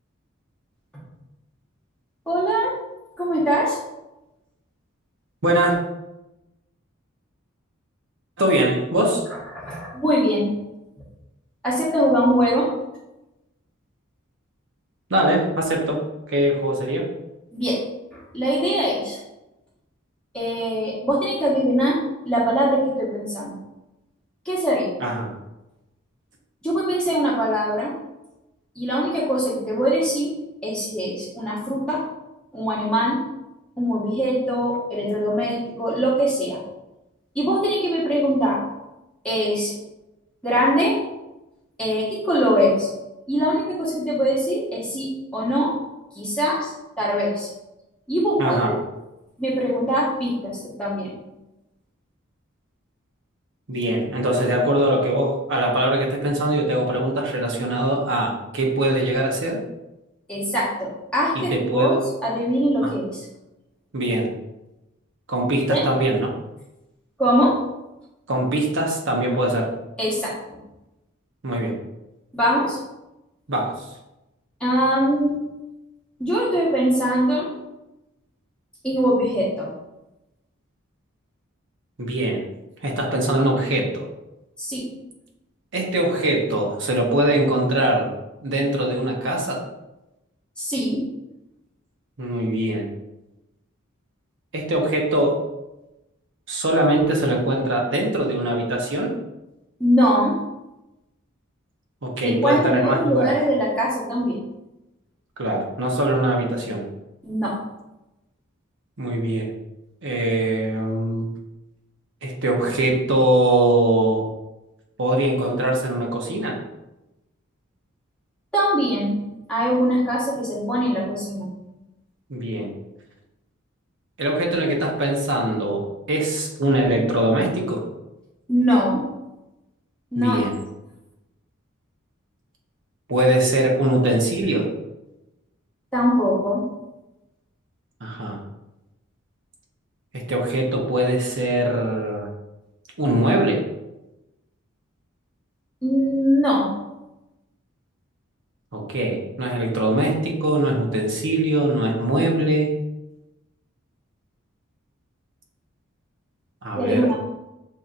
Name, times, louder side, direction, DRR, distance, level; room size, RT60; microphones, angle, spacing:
voice 1, 2.3-2.7 3.2-3.8 9.5-10.5 11.6-12.7 17.5-17.8 18.1-19.2 20.3-22.0 22.2-23.6 24.4-24.9 26.6-27.9 28.7-30.3 30.6-32.0 32.5-33.2 33.8-36.6 37.3-38.6 39.2-39.7 40.4-41.0 41.8-42.9 43.3-45.7 46.1-46.7 47.0-47.5 48.1-48.7 49.4-51.1 60.3-62.0 62.2-63.2 65.4-65.8 67.2-67.6 70.0-70.3 72.3-72.8 74.6-75.5 76.2-77.5 78.8-79.7 84.6-84.8 90.6-91.0 99.8-100.3 102.2-104.4 107.2-107.6 118.5-119.2 119.5-121.5 128.5-129.0 130.1-130.4 135.9-136.6 145.8-146.7 156.7-157.2, equal, 5° left, -7 dB, 1.2 m, -22 dB
voice 2, 5.4-5.8 8.4-9.2 15.1-16.0 16.3-17.1 25.0-25.3 48.4-48.7 53.7-59.6 61.3-62.0 62.8-62.9 63.9-64.3 65.3-66.3 68.3-69.7 71.4-71.8 73.5-73.9 82.0-82.5 82.8-84.1 85.7-88.1 88.4-89.6 92.2-92.9 94.5-95.4 96.5-99.1 102.0-103.3 105.4-106.9 109.0-109.5 110.0-111.3 112.2-114.3 115.0-116.6 122.3-122.7 124.2-127.8 130.2-130.6 133.1-134.7 138.0-138.4 140.1-142.3 143.0-143.6 148.7-152.7 156.6-157.1, right 1 dB, 60° right, 0 dB, 0.9 m, -22 dB
6.8 x 2.8 x 2.5 m, 0.96 s
head